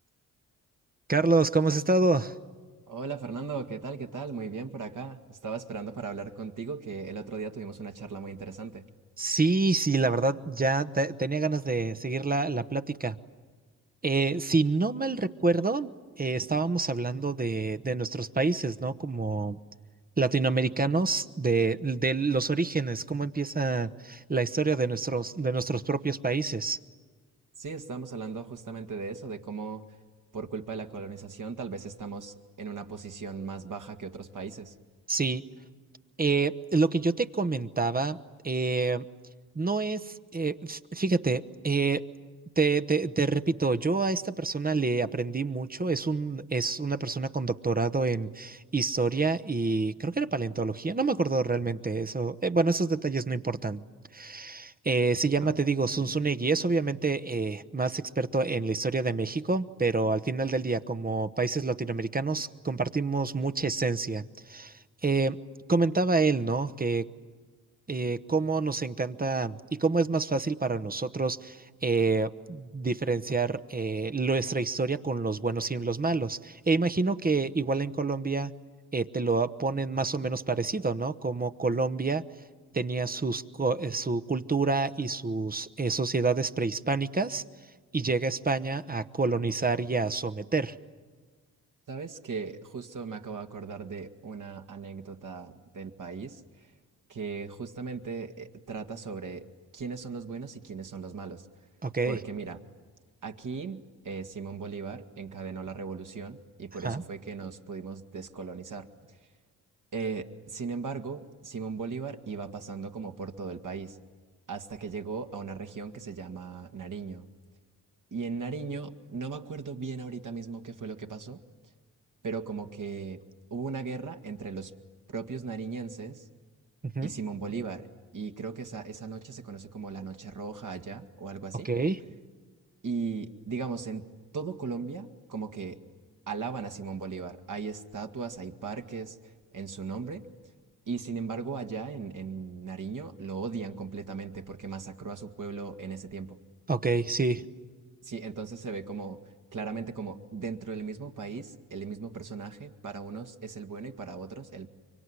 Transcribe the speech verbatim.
Carlos, ¿cómo has estado? Hola Fernando, ¿qué tal? ¿Qué tal? Muy bien por acá. Estaba esperando para hablar contigo que el otro día tuvimos una charla muy interesante. Sí, sí, la verdad ya te- tenía ganas de seguir la, la plática. Eh, si no mal recuerdo, eh, estábamos hablando de, de nuestros países, ¿no? Como latinoamericanos, de, de los orígenes, cómo empieza la historia de nuestros, de nuestros propios países. Sí, estábamos hablando justamente de eso, de cómo por culpa de la colonización tal vez estamos en una posición más baja que otros países. Sí, eh, lo que yo te comentaba eh, no es, eh, f- fíjate, eh, te, te- te repito, yo a esta persona le aprendí mucho, es un, es una persona con doctorado en historia y creo que era paleontología, no me acuerdo realmente eso, eh, bueno, esos detalles no importan. Eh, se llama, te digo, Zunzunegui. Es obviamente eh, más experto en la historia de México, pero al final del día, como países latinoamericanos, compartimos mucha esencia. Eh, comentaba él, ¿no? Que eh, cómo nos encanta y cómo es más fácil para nosotros eh, diferenciar eh, nuestra historia con los buenos y los malos. E imagino que igual en Colombia eh, te lo ponen más o menos parecido, ¿no? Como Colombia tenía sus, co- eh, su cultura y sus eh, sociedades prehispánicas y llega a España a colonizar y a someter. ¿Sabes que justo me acabo de acordar de una anécdota del país que justamente eh, trata sobre quiénes son los buenos y quiénes son los malos? Ok, Porque mira, aquí eh, Simón Bolívar encadenó la revolución y por eso ajá, fue que nos pudimos descolonizar. Eh, sin embargo, Simón Bolívar iba pasando como por todo el país, hasta que llegó a una región que se llama Nariño. Y en Nariño, no me acuerdo bien ahorita mismo qué fue lo que pasó, pero como que hubo una guerra entre los propios nariñenses y ujú, Simón Bolívar. Y creo que esa, esa noche se conoce como la Noche Roja allá o algo ok, así. Y digamos, en todo Colombia, como que alaban a Simón Bolívar. Hay estatuas, hay parques en su nombre. Y sin embargo, allá en, en Nariño lo odian completamente porque masacró a su pueblo en ese tiempo. ok, sí. Sí, entonces se ve como claramente como dentro del mismo país, el mismo personaje, para unos es el bueno y para otros el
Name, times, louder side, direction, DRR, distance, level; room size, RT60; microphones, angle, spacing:
voice 1, 1.1-2.4 9.2-13.2 14.0-19.6 20.2-26.8 35.1-35.4 36.2-38.2 38.4-39.0 39.5-42.0 42.6-53.8 54.1-65.4 65.7-67.1 67.9-78.5 78.9-82.2 82.7-87.4 87.9-90.8 101.8-102.2 106.8-107.0 126.9-127.1 131.6-132.0 146.7-147.4, right 3 dB, 20° right, 11 dB, 1.0 m, -27 dB
voice 2, 2.9-8.9 27.6-29.8 30.3-34.7 55.4-55.5 91.9-96.7 97.1-99.5 99.7-101.5 102.0-102.6 103.2-109.2 109.9-114.0 114.5-117.2 118.1-121.4 122.2-123.2 123.5-124.7 125.1-126.3 127.0-127.9 128.1-131.7 132.8-134.1 134.3-135.8 136.3-140.3 140.9-146.4 148.0-149.2 149.5-154.7, right 5 dB, 50° right, 5 dB, 1.9 m, -37 dB
25.0 x 24.0 x 9.7 m, 1.5 s
hypercardioid pair, 45°, 41 cm